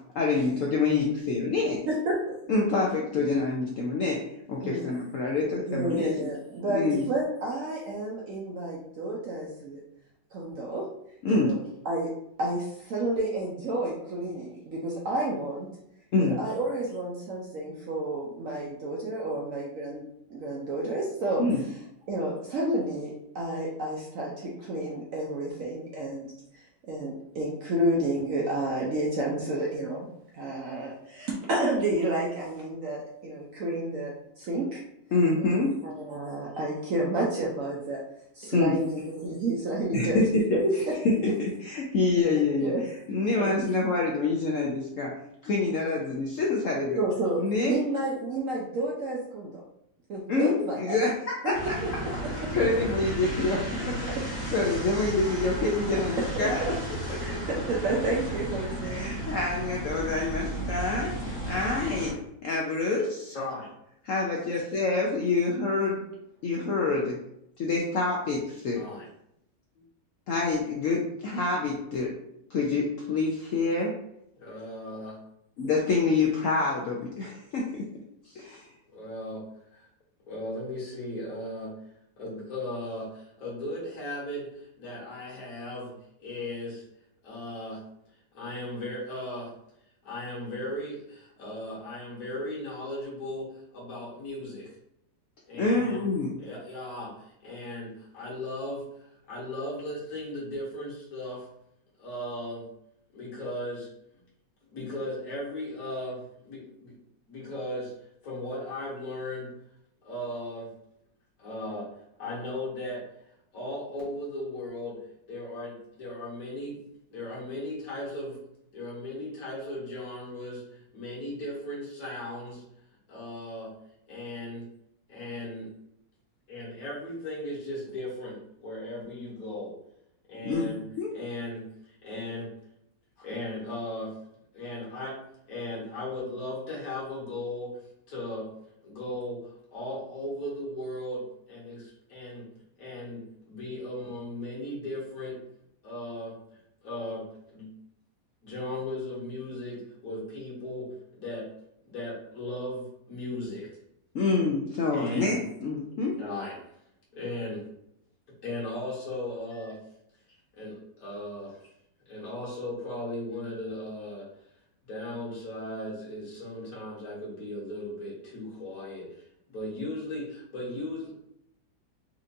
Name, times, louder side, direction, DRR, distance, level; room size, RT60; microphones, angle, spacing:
voice 1, 0.0-1.8 2.5-4.2 4.5-6.3 6.7-7.0 11.2-11.6 16.1-16.4 21.4-21.6 35.1-35.8 38.5-38.8 39.9-40.6 41.2-42.7 43.1-45.1 45.4-47.0 47.4-47.8 50.3-51.1 51.4-51.8 52.5-54.0 54.5-56.8 57.3-57.4 58.8-61.1 61.5-63.3 64.0-66.0 66.4-67.2 67.6-68.8 70.3-72.1 72.5-73.9 75.6-77.9 78.3-78.7 95.6-96.4 130.4-130.7 131.0-131.1 154.1-156.2, left 3 dB, 85° left, -2 dB, 0.7 m, -27 dB
voice 2, 1.9-2.3 4.6-4.9 5.7-9.8 10.3-10.8 11.3-11.6 11.8-12.1 12.4-15.7 16.2-20.0 20.3-21.4 22.1-26.3 26.5-30.1 30.3-34.8 35.3-35.6 36.0-38.0 38.3-40.7 42.3-42.8 43.3-43.6 47.0-47.4 47.7-49.6 50.1-51.0 51.4-51.5 52.0-52.5 54.1-54.2 55.9-56.0 57.2-57.3 57.7-59.2, right 1 dB, 65° right, -3 dB, 0.8 m, -30 dB
sound 1, 51.5-62.1, right 1 dB, 15° left, 0.9 m, -34 dB
voice 3, 63.3-63.7 68.7-69.1 74.4-75.2 75.6-75.7 78.9-79.4 79.7-79.9 80.3-81.7 82.2-85.9 86.2-86.8 87.2-87.8 88.3-89.5 90.0-94.8 95.5-96.1 96.4-101.5 102.0-102.7 103.1-104.2 104.7-106.9 107.3-107.9 108.2-109.5 110.0-110.7 111.4-111.9 112.2-113.0 113.5-115.0 115.3-116.8 117.1-118.4 118.7-122.6 123.1-123.7 124.1-124.7 125.1-125.7 126.5-129.8 130.3-130.8 131.1-132.5 133.2-134.1 134.5-135.2 135.5-137.7 138.1-138.5 138.8-142.5 142.8-145.4 145.8-146.4 146.8-147.7 148.4-150.9 151.2-151.5 151.9-153.8 154.9-155.4 156.2-156.6 157.1-157.6 158.4-159.8 160.5-161.6 162.1-164.3 164.9-171.2, left 1 dB, 55° left, -6 dB, 1.7 m, -37 dB
4.3 x 2.5 x 2.6 m, 0.77 s
omnidirectional pair, 2.0 m